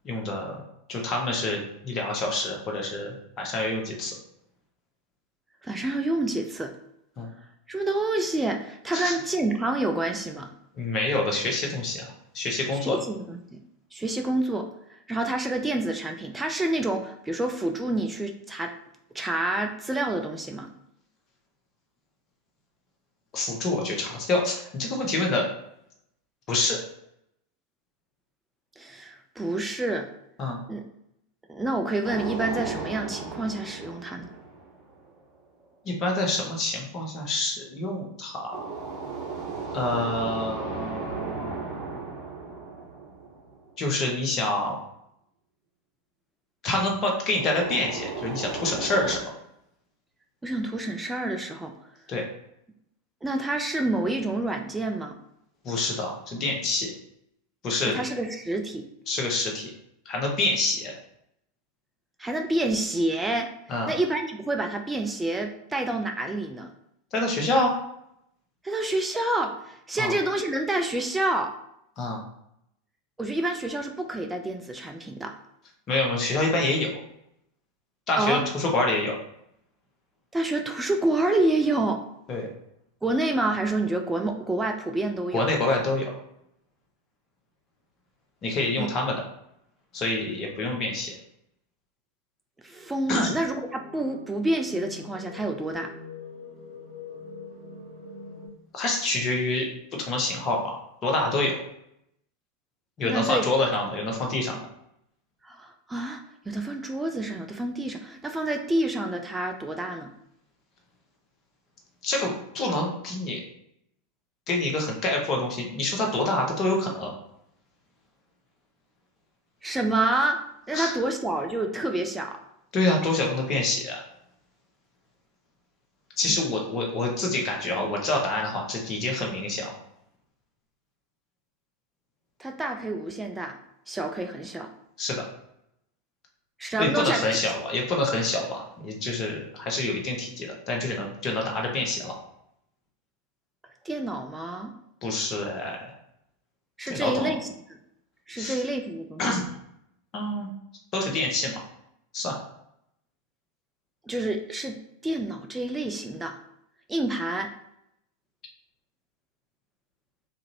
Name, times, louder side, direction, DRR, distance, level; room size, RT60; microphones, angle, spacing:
voice 1, 0.0-0.6 0.9-4.1 7.2-7.3 8.9-9.1 10.8-13.0 23.3-25.5 26.5-26.8 30.4-30.6 35.8-38.6 39.7-42.0 43.8-44.8 46.6-49.3 52.1-52.2 55.6-56.9 57.6-58.0 59.1-59.7 60.1-60.9 63.7-63.9 67.1-67.7 70.0-70.1 72.0-72.2 75.9-77.0 78.1-79.2 82.3-82.5 85.3-86.1 88.4-89.2 89.9-91.1 93.1-93.3 98.7-100.8 101.0-101.6 103.0-104.6 112.0-113.4 114.5-117.1 120.7-120.9 122.7-124.0 126.2-129.7 135.0-135.2 136.8-142.1 145.0-145.9 146.9-147.3 148.3-148.6 149.2-149.5 150.1-150.5 150.9-151.6 152.1-152.4, left 2 dB, 35° left, 1 dB, 0.8 m, -27 dB
voice 2, 5.6-6.7 7.7-10.5 12.7-13.6 13.9-14.7 15.1-18.8 19.1-20.7 28.8-30.1 30.7-30.8 31.5-34.3 50.4-51.7 53.2-55.2 57.8-58.9 62.2-63.5 63.9-66.7 68.6-71.5 73.2-75.4 78.2-78.4 80.3-82.0 83.0-85.4 88.8-88.9 92.6-95.9 103.0-103.5 105.4-106.2 106.5-110.1 119.6-122.4 126.3-126.4 132.4-133.6 133.9-134.7 136.6-137.2 143.8-144.7 146.8-147.4 148.3-149.5 154.1-154.8 155.0-156.4 156.9-157.5, right 2 dB, 10° right, 4 dB, 0.3 m, -28 dB
sound 1, 32.0-35.1 38.5-43.9 47.4-49.2, right 4 dB, 40° right, 0.9 m, -36 dB
sound 2, 93.2-98.5, left 4 dB, 10° left, 1.4 m, -44 dB
2.5 x 2.5 x 3.0 m, 0.76 s
figure-of-eight pair, 90°, 0 cm